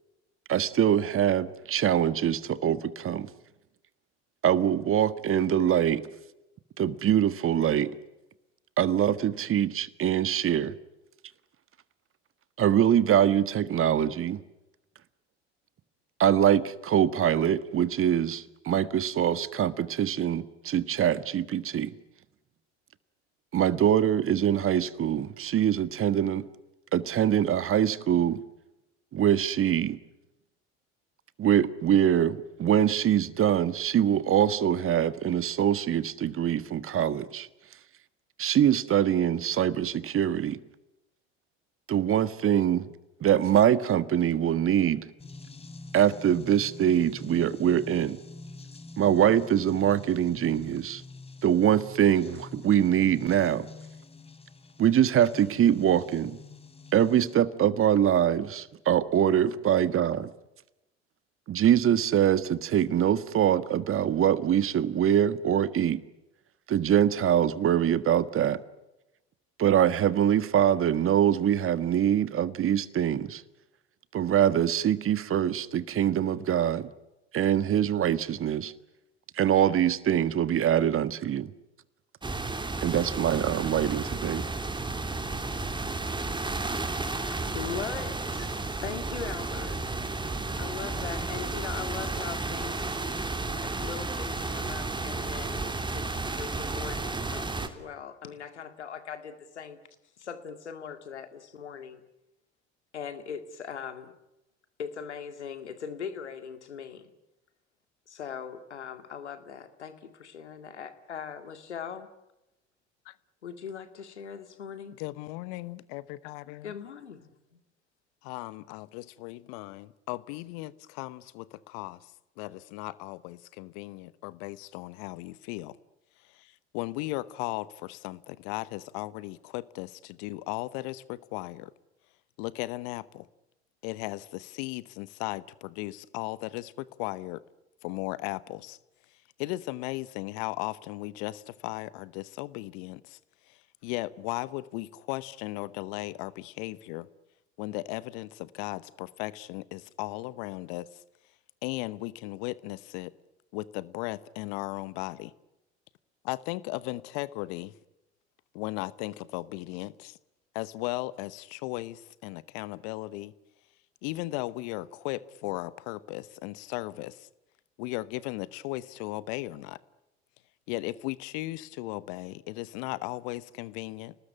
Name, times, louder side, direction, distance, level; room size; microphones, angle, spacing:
voice 1, 0.5-3.3 4.4-6.1 6.8-8.0 8.8-10.7 12.6-14.4 16.2-21.9 23.5-26.4 26.9-28.4 29.1-30.0 31.4-37.5 38.4-40.6 41.9-42.9 43.2-45.1 45.9-48.2 49.0-51.0 51.4-53.7 54.8-56.4 56.9-60.3 61.5-66.0 66.7-68.6 69.6-73.4 74.1-76.9 77.3-78.7 79.4-81.5 82.8-84.5, right 10 dB, 40° right, 1.6 m, -24 dB
sound 1, 45.2-57.4, left 3 dB, 20° left, 3.1 m, -46 dB
sound 2, 82.2-97.7, right 3 dB, 15° right, 3.2 m, -32 dB
voice 2, 87.5-89.8 90.6-93.0 93.5-99.8 100.2-102.0 102.9-104.1 104.8-107.1 108.1-112.1 113.4-115.0 116.6-117.3, left 7 dB, 90° left, 2.2 m, -40 dB
voice 3, 115.0-116.8 118.2-122.1 122.4-125.8 126.2-131.7 132.4-133.3 133.8-137.4 137.8-138.8 139.4-143.2 143.5-147.1 147.6-151.0 151.6-153.1 153.5-155.3 156.2-157.7 158.5-160.2 160.5-163.3 164.0-167.3 167.8-169.8 170.7-174.1, left 19 dB, 65° left, 1.1 m, -36 dB
29.5 x 19.5 x 10.0 m
hypercardioid pair, 70°, 33 cm